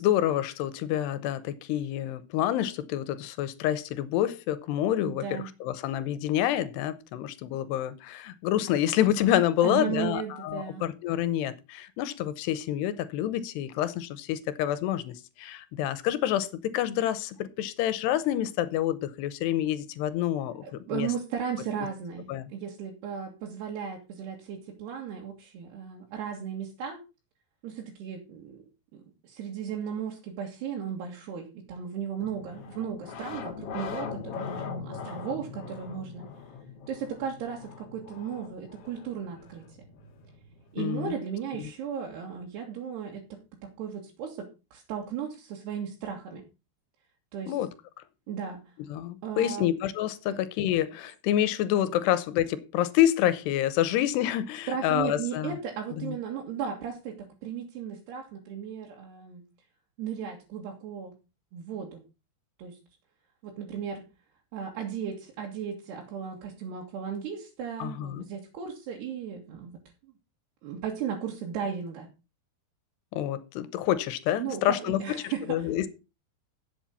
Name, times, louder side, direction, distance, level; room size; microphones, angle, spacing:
voice 1, 0.0-21.1 22.3-22.5 40.8-41.2 47.5-47.7 48.9-55.6 56.0-56.2 67.8-68.2 73.1-75.9, left 12 dB, 90° left, 3.0 m, -28 dB
voice 2, 5.0-5.5 9.6-10.8 20.6-27.0 27.6-28.6 28.9-36.3 36.9-39.7 40.7-43.4 43.8-46.4 47.3-47.6 48.3-48.7 49.2-49.7 50.3-50.4 54.7-59.4 60.0-61.1 61.5-62.0 62.6-62.8 63.4-64.0 64.5-69.7 70.6-72.1 74.4-75.6, right 7 dB, 80° right, 4.0 m, -36 dB
sound 1, 32.2-41.0, left 6 dB, 60° left, 1.7 m, -41 dB
10.5 x 7.9 x 5.5 m
omnidirectional pair, 4.7 m